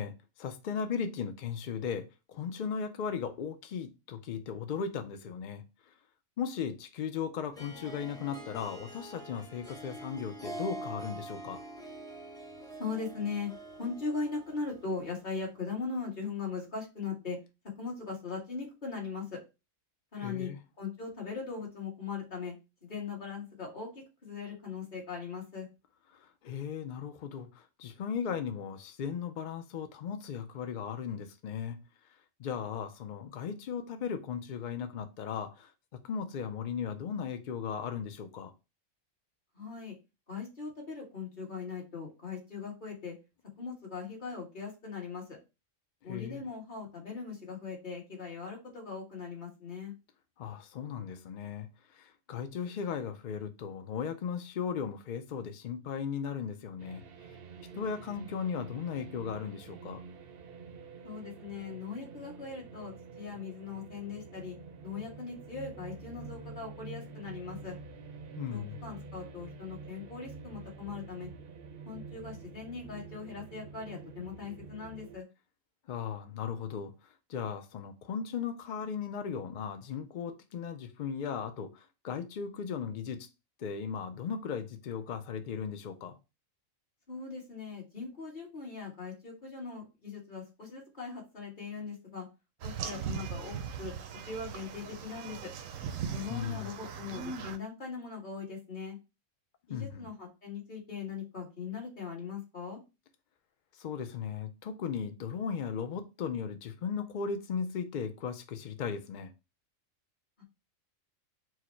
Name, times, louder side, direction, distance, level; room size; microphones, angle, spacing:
voice 1, 0.0-5.9 6.4-11.6 20.2-20.6 26.1-31.8 32.4-35.7 36.0-38.5 46.0-46.4 50.4-57.0 57.3-57.4 57.7-60.0 68.3-68.8 75.9-83.3 83.6-86.2 96.3-96.7 99.7-100.1 103.7-109.3, left 7 dB, 70° left, 0.4 m, -37 dB
Harp, 7.5-15.2, right 1 dB, 5° left, 0.6 m, -45 dB
voice 2, 12.8-13.5 13.8-17.4 17.7-19.4 20.1-20.5 20.8-22.5 22.8-25.7 39.5-40.0 40.3-43.2 43.6-45.4 46.0-49.9 61.0-64.5 64.8-67.7 68.5-71.3 71.8-75.2 87.1-92.3 92.6-93.9 94.2-95.5 96.1-99.0 99.7-102.8 110.4-110.5, left 5 dB, 40° left, 1.5 m, -40 dB
sound 1, 56.8-75.2, right 4 dB, 60° right, 0.7 m, -48 dB
sound 2, 92.6-97.6, right 7 dB, 85° right, 1.0 m, -39 dB
4.7 x 2.1 x 4.3 m
omnidirectional pair, 1.4 m